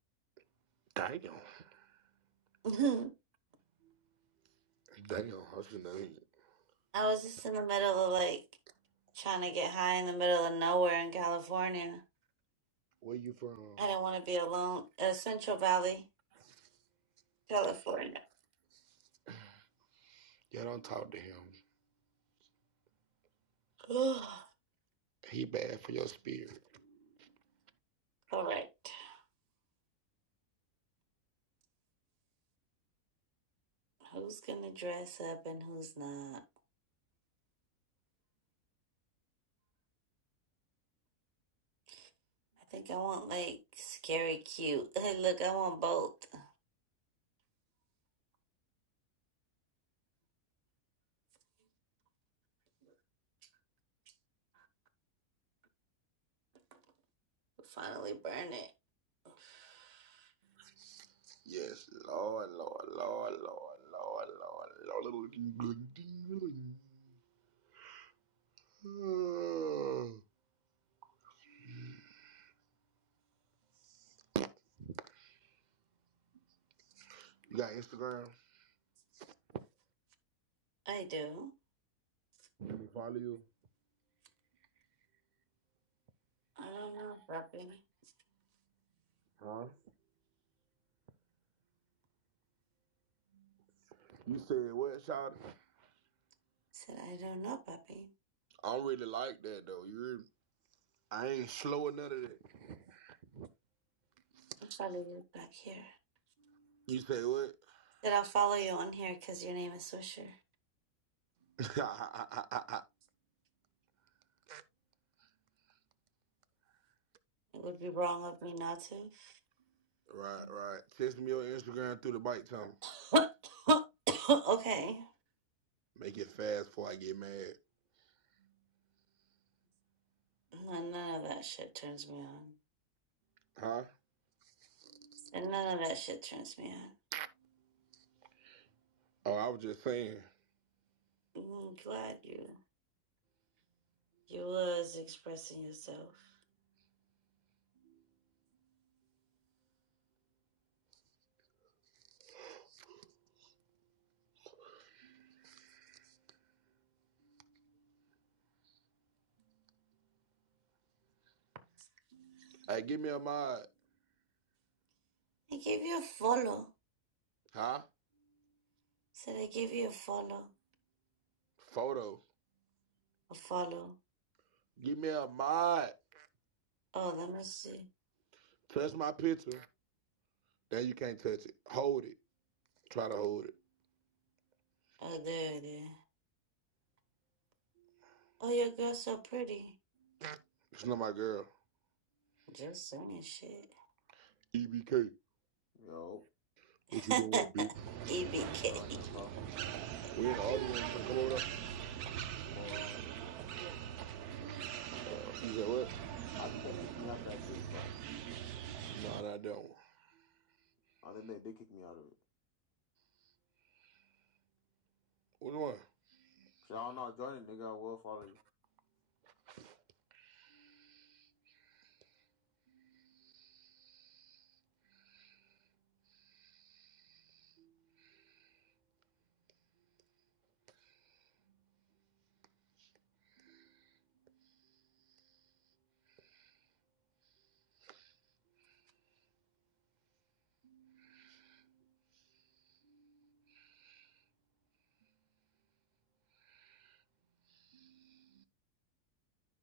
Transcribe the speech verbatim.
Damn. Damn, how should know you? I was just in the middle of like trying to get high in the middle of nowhere in California. Where you from? I didn't want to be alone. Uh, Central Valley, California. Yeah, don't talk to him. He bad for your spirit. Correct. Who's gonna dress up and who's not? I think I want like scary cute. Hey, look, I want both. Finally burn it. Yes, Lord, Lord, Lord, Lord, Lord, Lord, Lord, Lord. You got Instagram? I do. Let me follow you. I don't know, puppy. Huh? You said what, Shawty? I said I don't know, puppy. I don't really like that though. You're, I ain't slow or none of that. I'll follow you back here. You say what? I said I'll follow you on here because your name is Swisher. It would be wrong of me not to. Right, right. Text me your Instagram through the bike time. Okay. Make it fast before I get mad. None, none of that shit turns me on. Huh? And none of that shit turns me on. Oh, I was just saying. I'm glad you you was expressing yourself. Hey, give me a mod. I gave you a follow. Huh? Said I gave you a follow. Photo. A follow. Give me a mod. Oh, let me see. Touch my picture. Then you can't touch it. Hold it. Try to hold it. Oh, there it is. Oh, your girl's so pretty. It's not my girl. Just saying shit. E B K. Yo. What you doing, bitch? E B K. We ain't arguing. Come over there. Uh, you said what? I think you have that shit, bro. No, I don't. I think they, they kicked me out of it. Which one? So I don't know. Join it, nigga. I will follow you.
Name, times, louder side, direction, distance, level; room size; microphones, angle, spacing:
voice 1, 1.0-1.9 4.9-6.2 13.0-13.9 16.3-16.5 17.7-17.9 19.3-19.6 20.0-21.6 25.2-27.3 28.3-28.4 60.6-67.1 67.7-68.1 68.8-70.2 71.2-72.5 74.3-74.5 74.8-75.3 77.0-78.3 79.2-79.3 82.6-83.4 86.9-87.0 89.4-89.7 93.3-93.4 94.1-95.5 98.6-100.3 101.1-103.5 104.3-105.0 106.9-107.8 111.6-112.8 114.5-114.6 120.1-122.8 126.0-127.6 133.6-133.9 134.8-135.5 137.1-137.3 138.4-138.6 139.2-140.3 147.8-148.0 152.2-153.0 154.4-156.0 162.1-163.7 167.5-167.9 171.6-172.2 174.8-176.3 178.7-179.7 180.7-182.1 182.9-183.5 188.0-188.1 190.2-190.4 190.7-191.5 194.1-195.1 196.9-197.7 200.1-201.4 204.7-204.8 205.1-206.3 208.9-209.9 215.4-215.9 216.2-216.5 219.5-219.8 220.1-221.1 222.7-224.4 225.1-225.3 226.6-227.2 233.4-233.7 237.8-238.1 240.6-241.6 243.6-244.1 246.6-246.8 247.7-248.5, right 9 dB, 55° right, 0.5 m, -40 dB
voice 2, 2.6-3.1 6.9-8.4 9.1-12.0 13.8-16.0 17.5-18.2 23.9-24.5 28.3-29.2 34.0-36.4 41.9-42.1 42.7-46.5 57.7-58.7 59.3-60.2 80.9-81.5 86.6-87.8 96.7-98.1 104.8-105.9 108.0-110.4 117.5-119.3 120.4-120.5 122.8-125.1 130.5-132.5 135.3-136.9 141.3-142.6 144.3-146.1 165.5-166.7 169.1-170.5 173.3-173.9 176.9-177.9 185.0-186.0 188.4-189.7 192.5-193.7 196.9-197.7 198.1-198.8, right 4 dB, 30° right, 0.9 m, -36 dB
voice 3, 195.8-196.2 198.5-199.3 202.5-203.0 206.4-207.9 211.0-212.1 216.6-218.4, left 5 dB, 50° left, 0.9 m, -46 dB
sound 1, 197.7-209.2, right 10 dB, 85° right, 1.1 m, -42 dB
14.0 x 5.4 x 2.2 m
omnidirectional pair, 1.6 m